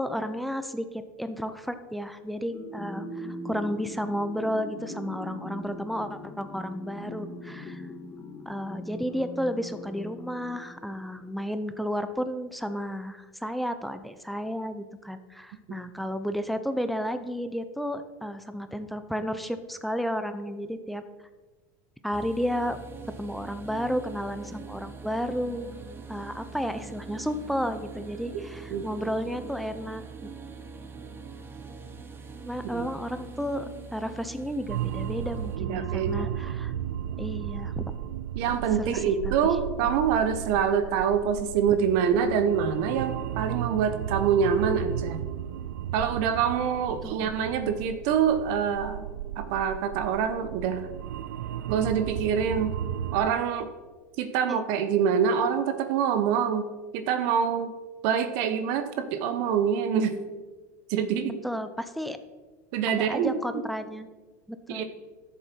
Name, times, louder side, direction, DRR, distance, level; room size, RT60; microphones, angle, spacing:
voice 1, 0.0-7.9 8.5-21.0 22.0-22.8 23.2-25.7 26.1-30.0 32.5-36.7 37.2-38.0 38.8-39.6 47.0-47.3 54.5-54.6 61.4-62.2 62.9-64.1 64.5-64.8, equal, ahead, 10 dB, 0.7 m, -32 dB
sound 1, 2.5-11.3, left 1 dB, 25° left, 1.6 m, -40 dB
sound 2, 22.1-35.6, right 4 dB, 25° right, 1.2 m, -43 dB
sound 3, 34.7-53.3, right 10 dB, 85° right, 0.4 m, -34 dB
voice 2, 35.6-36.3 38.3-45.2 45.9-49.1 49.4-50.9 51.7-52.8 53.1-53.7 54.2-57.7 58.0-60.2 60.9-61.4 62.7-63.3 64.7-64.8, right 7 dB, 60° right, 9 dB, 0.9 m, -25 dB
11.5 x 7.2 x 4.5 m, 1.3 s
hypercardioid pair, 95°, 10 cm